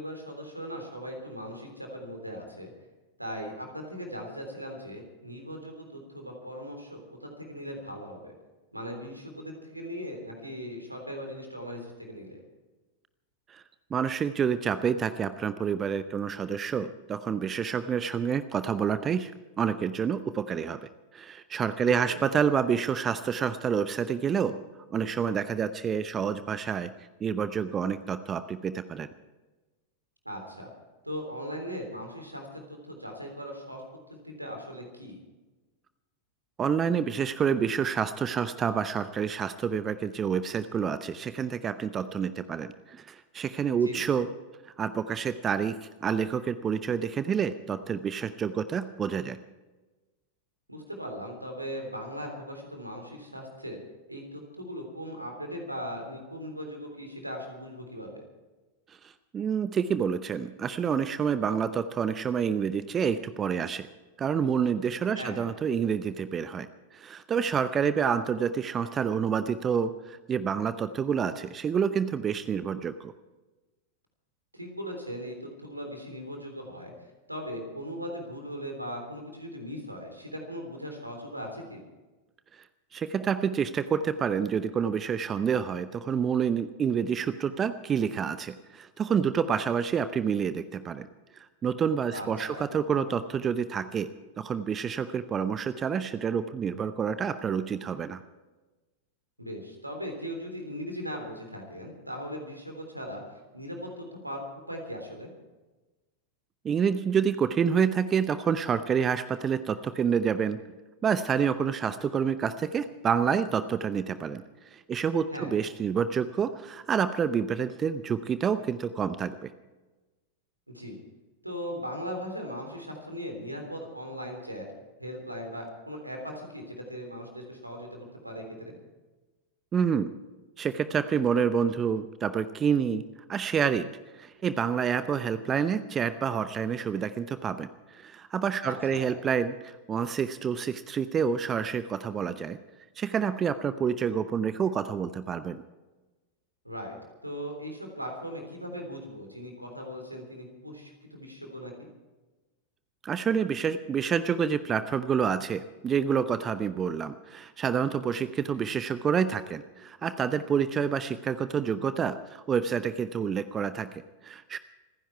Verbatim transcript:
পরিবারের সদস্যরা না সবাই একটু মানসিক চাপের মধ্যে আছে। তাই আপনার থেকে জানতে চাচ্ছিলাম যে নির্ভরযোগ্য তথ্য বা পরামর্শ কোথা থেকে নিলে ভালো হবে? মানে বিশেষজ্ঞদের থেকে নিয়ে নাকি সরকারি বা নির্দিষ্ট অনলাইন থেকে নিলে? মানসিক যদি চাপেই থাকে আপনার পরিবারের কোনো সদস্য, তখন বিশেষজ্ঞের সঙ্গে কথা বলাটাই অনেকের জন্য উপকারী হবে। সরকারি হাসপাতাল বা বিশ্ব স্বাস্থ্য সংস্থার ওয়েবসাইটে গেলেও অনেক সময় দেখা যাচ্ছে সহজ ভাষায় নির্ভরযোগ্য অনেক তথ্য আপনি পেতে পারেন। আচ্ছা। তো অনলাইনে মানসিক স্বাস্থ্যের তথ্য যাচাই করার সহজ পদ্ধতিটা আসলে কি? অনলাইনে বিশেষ করে বিশ্ব স্বাস্থ্য সংস্থা বা সরকারি স্বাস্থ্য বিভাগের যে ওয়েবসাইটগুলো আছে সেখান থেকে আপনি তথ্য নিতে পারেন। সেখানে জি, উৎস আর প্রকাশের তারিখ আর লেখকের পরিচয় দেখে নিলে তথ্যের বিশ্বাসযোগ্যতা বোঝা যায়। বুঝতে পারলাম। তবে বাংলায় প্রকাশিত মানসিক স্বাস্থ্যের এই তথ্যগুলো কোন আপডেটে বা নি কোন নির্ভরযোগ্য কি সেটা আসলে বুঝবো কিভাবে? উম, ঠিকই বলেছেন। আসলে অনেক সময় বাংলা তথ্য অনেক সময় ইংরেজির চেয়ে একটু পরে আসে। কারণ মূল নির্দেশনা হ্যাঁ, সাধারণত ইংরেজিতে বের হয়। তবে সরকারি বা আন্তর্জাতিক সংস্থার অনুবাদিত যে বাংলা তথ্যগুলো আছে সেগুলো কিন্তু বেশ নির্ভরযোগ্য। ঠিক বলেছেন। এই তথ্যগুলো বেশি নির্ভরযোগ্য হয়। তবে অনুবাদে ভুল হলে বা কোনো কিছু যদি মিস হয় সেটা কোনো বোঝার সহজ উপায় আছে কি? সেক্ষেত্রে আপনি চেষ্টা করতে পারেন, যদি কোনো বিষয়ে সন্দেহ হয় তখন মূল ইং- ইংরেজি সূত্রটা কি লেখা আছে, তখন দুটো পাশাপাশি আপনি মিলিয়ে দেখতে পারেন। নতুন বা আচ্ছা। স্পর্শকাতর কোনো তথ্য যদি থাকে তখন বিশেষজ্ঞের পরামর্শ ছাড়া সেটার উপর নির্ভর করাটা আপনার উচিত হবে না। বেশ। তবে কেউ যদি ইংরেজি না বুঝে থাকেন তাহলে বিশেষজ্ঞ ছাড়া নিরাপদ তথ্য পাওয়ার উপায় কি আসলে? ইংরেজি যদি কঠিন হয়ে থাকে তখন সরকারি হাসপাতালের তথ্যকেন্দ্রে যাবেন বা স্থানীয় কোনো স্বাস্থ্যকর্মীর কাছ থেকে বাংলায় তথ্যটা নিতে পারেন। এসব উৎস হ্যাঁ, বেশ নির্ভরযোগ্য আর আপনার বিভ্রান্তের ঝুঁকিটাও কিন্তু কম থাকবে। জি। তো বাংলা ভাষায় মানসিক স্বাস্থ্য নিয়ে নিরাপদ অনলাইন চ্যাট, হেল্পলাইন বা কোনো অ্যাপ আছে কি যেটাতে মানুষদেরকে সহযোগিতা করতে পারে এক্ষেত্রে? হুম, হুম। সেক্ষেত্রে আপনি মনের বন্ধু, তারপর কিনি আর শেয়ার ইট, এই বাংলা অ্যাপ ও হেল্পলাইনে চ্যাট বা হটলাইনের সুবিধা কিন্তু পাবেন। আবার সরকারি আচ্ছা, helpline one six two six থ্রিতেও সরাসরি কথা বলা যায়। সেখানে আপনি আপনার পরিচয় গোপন রেখেও কথা বলতে পারবেন। রাইট। তো এইসব প্ল্যাটফর্মে কিভাবে বুঝবো যিনি কথা বলছেন তিনি প্রশিক্ষিত বিশেষজ্ঞ নাকি? আসলে বিশ্বাস বিশ্বাসযোগ্য যে প্ল্যাটফর্মগুলো আছে, যেগুলো কথা আমি বললাম, সাধারণত প্রশিক্ষিত বিশেষজ্ঞরাই থাকেন। আর তাদের পরিচয় বা শিক্ষাগত যোগ্যতা ওয়েবসাইটে কিন্তু উল্লেখ করা থাকে।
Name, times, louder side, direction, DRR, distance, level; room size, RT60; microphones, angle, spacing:
voice 1, 0.0-2.7 3.2-8.3 8.7-12.4 21.8-22.2 30.3-30.7 31.0-33.8 34.1-35.2 43.8-44.1 50.7-53.8 54.1-58.2 65.1-65.4 74.5-81.8 92.1-92.6 99.4-103.2 103.5-104.4 104.7-105.3 115.3-115.6 120.7-121.0 121.4-128.8 138.6-139.1 146.6-147.0 147.2-151.9, equal, 85° right, 3 dB, 3.4 m, -39 dB
voice 2, 13.9-19.3 19.6-20.8 21.1-24.6 24.9-26.9 27.2-29.1 36.6-44.3 44.8-49.4 59.3-63.9 64.2-66.7 66.9-73.1 82.5-82.6 82.9-91.1 91.3-94.1 94.4-98.2 106.6-110.6 111.0-114.4 114.7-119.5 129.7-130.1 130.6-133.0 133.3-133.9 134.1-142.6 143.0-145.6 153.0-164.6, right 7 dB, 25° right, 12 dB, 0.8 m, -28 dB
27.0 x 10.5 x 4.7 m, 1.2 s
figure-of-eight pair, 90°, 0 cm